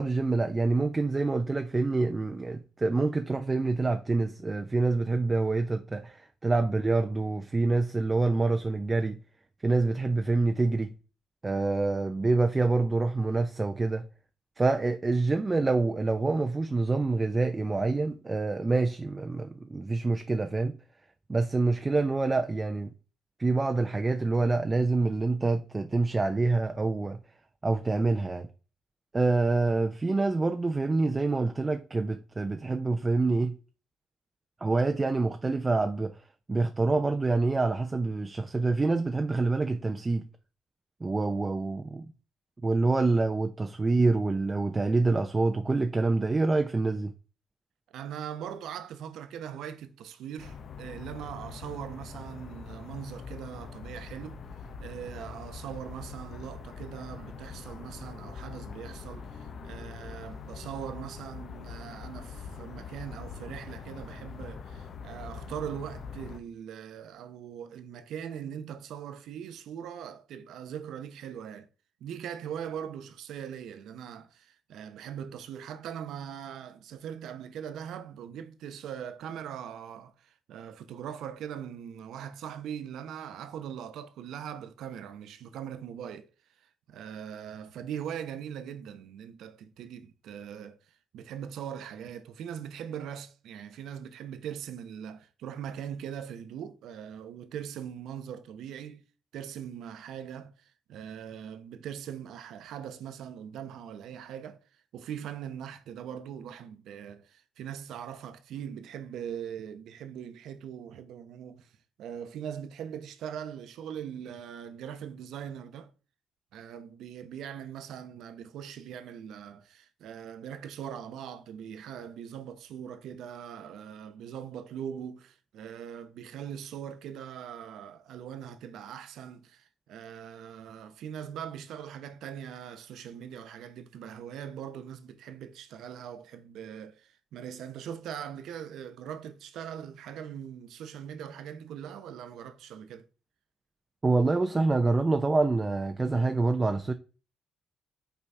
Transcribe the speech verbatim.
الجيم لا، يعني ممكن زي ما قلت لك فاهمني، م- ت- ممكن تروح فاهمني تلعب تنس. آه، في ناس بتحب هوايتها ت- تلعب بلياردو، في ناس اللي هو الماراثون الجري، في ناس بتحب فاهمني تجري. آه، بيبقى فيها برضو روح منافسة وكده. فالجيم لو لو هو ما فيهوش نظام غذائي معين آه، ماشي، م- م- مفيش مشكلة فاهم. بس المشكلة ان هو لا يعني في بعض الحاجات اللي هو لا لازم اللي انت ت- تمشي عليها او او تعملها يعني. آه في ناس برضو فاهمني زي ما قلت لك بت بتحب فاهمني ايه هوايات يعني مختلفة، ب- بيختاروها برضو يعني ايه على حسب الشخصية بتاعتها. في ناس بتحب خلي بالك التمثيل و و واللي هو ال- والتصوير وال- وتقليد الأصوات وكل الكلام ده. ايه رأيك في الناس دي؟ انا برضو قعدت فترة كده هوايتي التصوير، آه، اللي انا اصور مثلا منظر كده طبيعي حلو، آه، اصور مثلا لقطة كده بتحصل مثلا او حدث بيحصل. آه، بصور مثلا آه، انا في مكان او في رحلة كده، بحب آه، اختار الوقت ال- او المكان اللي انت تصور فيه صورة تبقى ذكرى ليك حلوة يعني. دي كانت هواية برضو شخصية ليا، اللي انا آه، بحب التصوير. حتى انا ما سافرت قبل كده دهب وجبت س- كاميرا آه، فوتوغرافر كده من واحد صاحبي، اللي انا اخد اللقطات كلها بالكاميرا مش بكاميرا موبايل. آه، فدي هواية جميلة جدا ان انت تبتدي ت- بتحب تصور الحاجات. وفي ناس بتحب الرسم، يعني في ناس بتحب ترسم ال... تروح مكان كده في هدوء آه، وترسم منظر طبيعي، ترسم حاجة، آه، بترسم ح- حدث مثلا قدامها ولا أي حاجة. وفي فن النحت ده برضو الواحد ب- في ناس أعرفها كتير بتحب بيحبوا ينحتوا ويحبوا يعملوا. آه، في ناس بتحب تشتغل شغل الجرافيك ديزاينر ده، آه، بي- بيعمل مثلا بيخش بيعمل آه، آه، بيركب صور على بعض، بيح- بيظبط صورة كده، آه، بيظبط لوجو، آه، بيخلي الصور كده ألوانها تبقى أحسن. آه، في ناس بقى بيشتغلوا حاجات تانية، السوشيال ميديا والحاجات دي بتبقى هوايات برضو الناس بتحب تشتغلها وبتحب آه، تمارسها. انت شفت قبل كده آه، جربت تشتغل حاجة من السوشيال ميديا والحاجات دي كلها ولا ما جربتش قبل كده؟ والله بص احنا جربنا طبعا آه، كذا حاجة برضو على السوشيال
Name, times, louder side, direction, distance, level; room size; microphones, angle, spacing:
voice 1, 0.0-9.2 9.6-10.9 11.4-14.1 14.6-20.8 21.3-22.9 23.4-27.2 27.6-28.5 29.1-33.6 34.6-36.2 36.5-40.3 41.0-42.1 42.6-47.1 144.0-146.9, right 3 dB, 25° right, 0.6 m, -26 dB
voice 2, 47.9-54.5 54.8-71.7 72.0-86.3 86.9-90.8 91.1-99.0 99.3-104.6 104.9-111.7 112.0-115.9 116.5-143.1, right 9 dB, 80° right, 0.9 m, -41 dB
sound 1, 50.4-66.4, left 5 dB, 55° left, 0.9 m, -43 dB
5.7 x 4.1 x 4.6 m
cardioid pair, 90°, 0 cm